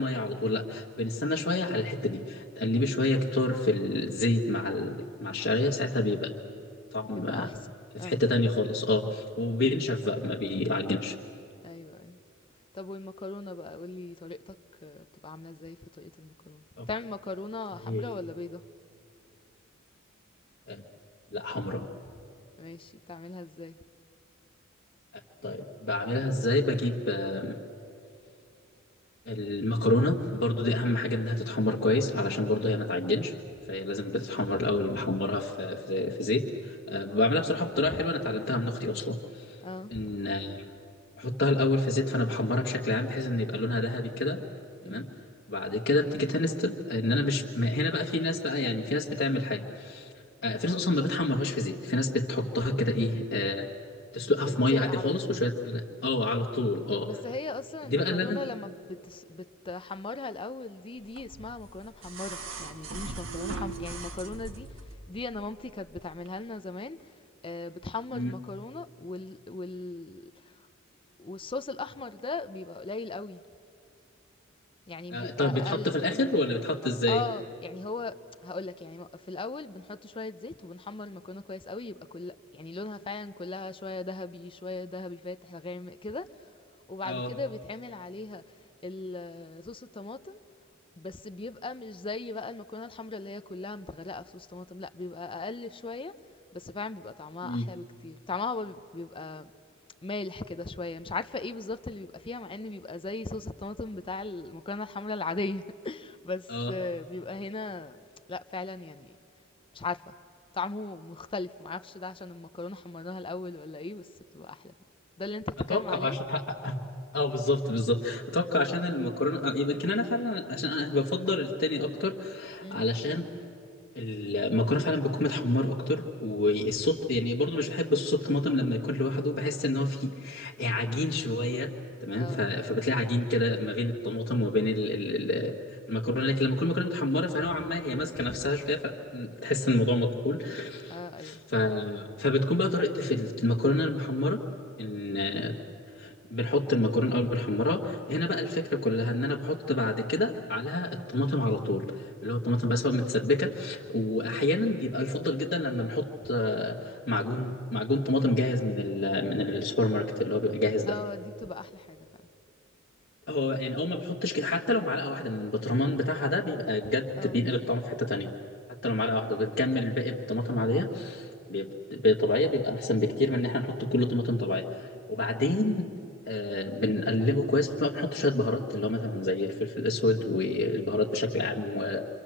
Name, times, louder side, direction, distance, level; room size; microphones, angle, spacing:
voice 1, 0.0-6.3 6.9-7.5 7.9-11.1 16.8-16.9 17.8-18.0 20.7-20.8 21.3-21.9 25.4-27.6 29.2-33.3 33.7-39.6 39.9-40.6 41.2-44.4 44.8-45.1 45.5-50.1 50.4-53.6 54.1-57.1 57.9-58.4 68.1-68.3 75.1-77.2 87.0-87.3 97.4-97.7 106.5-106.7 115.7-116.8 117.1-123.3 123.9-131.7 132.0-144.4 144.8-145.6 145.9-161.0 163.3-168.4 168.8-175.9 176.3-182.1, left 2 dB, 55° left, 1.4 m, -28 dB
voice 2, 7.1-7.6 8.0-8.2 11.6-12.2 12.7-14.5 14.8-18.6 22.6-23.8 37.9-38.0 39.6-40.2 44.8-45.1 54.7-55.4 57.1-64.7 65.1-67.1 67.4-70.5 71.2-73.4 74.9-76.2 77.1-78.2 78.4-86.3 86.9-88.4 88.8-90.4 91.0-96.1 96.5-99.5 100.0-108.0 108.3-109.1 109.7-110.1 110.5-114.1 114.3-114.7 115.2-116.2 122.6-122.8 132.2-132.5 138.3-138.4 140.9-141.4 154.6-154.8 160.9-162.0 167.2-167.4, left 3 dB, 25° left, 0.6 m, -38 dB
schuiven tafel, 61.2-64.9 66.2-66.3, right 3 dB, 70° right, 1.9 m, -39 dB
27.5 x 25.5 x 7.7 m
head